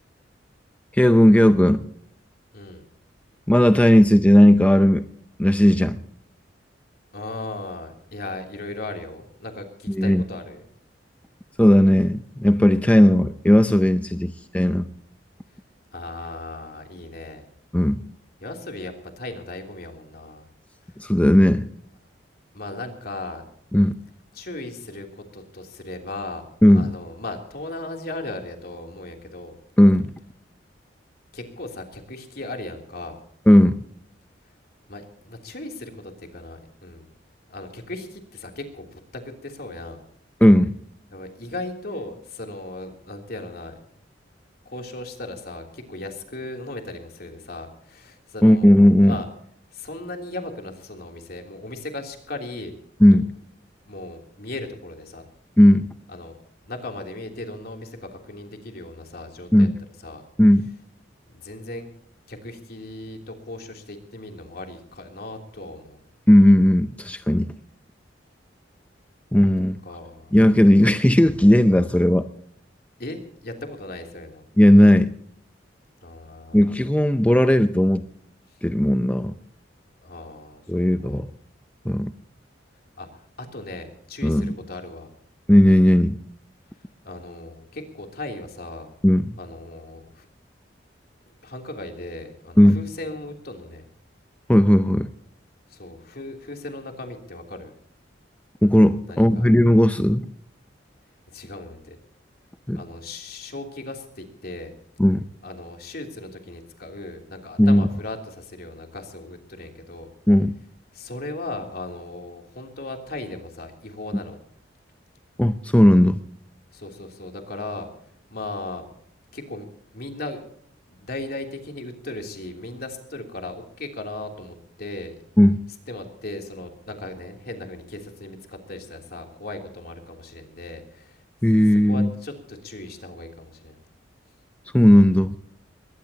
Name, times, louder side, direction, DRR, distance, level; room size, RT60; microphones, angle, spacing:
voice 1, 0.9-1.9 3.5-5.0 5.4-6.0 10.0-10.2 11.6-14.9 17.7-18.0 21.0-21.7 23.7-24.0 26.6-26.9 29.8-30.1 33.5-33.8 40.4-40.7 48.4-49.2 53.0-53.2 55.6-55.9 59.5-59.7 60.4-60.7 66.3-67.5 69.3-69.8 70.3-72.3 74.6-75.1 76.5-78.1 78.6-79.3 80.7-81.3 81.8-82.1 84.2-84.5 85.5-86.2 89.0-89.3 92.6-92.8 94.5-95.1 98.6-100.3 102.7-102.8 105.0-105.2 107.6-107.8 110.3-110.5 115.4-116.2 125.4-125.6 131.4-132.1 134.7-135.4, equal, 10° left, 10 dB, 0.5 m, -16 dB
voice 2, 2.5-2.8 7.1-10.6 15.9-17.5 18.4-20.5 20.9-21.0 22.5-23.4 24.3-26.5 26.7-29.5 31.3-33.2 34.9-37.1 37.5-40.0 41.1-43.8 44.6-48.7 49.0-49.3 49.7-52.7 53.8-55.3 56.1-56.4 56.6-59.7 60.0-60.2 61.3-61.9 62.3-66.0 69.8-70.4 73.0-74.4 76.0-76.7 80.0-81.2 83.0-85.1 87.0-88.9 89.4-90.3 91.4-93.9 95.7-97.7 99.1-99.5 101.3-102.0 102.7-104.7 105.4-110.1 110.9-114.4 116.7-117.9 118.3-118.8 119.3-119.7 119.9-120.4 120.9-125.2 125.9-131.2 131.7-133.8, left 2 dB, 55° left, 3 dB, 3.2 m, -37 dB
21.0 x 18.5 x 2.9 m, 0.66 s
head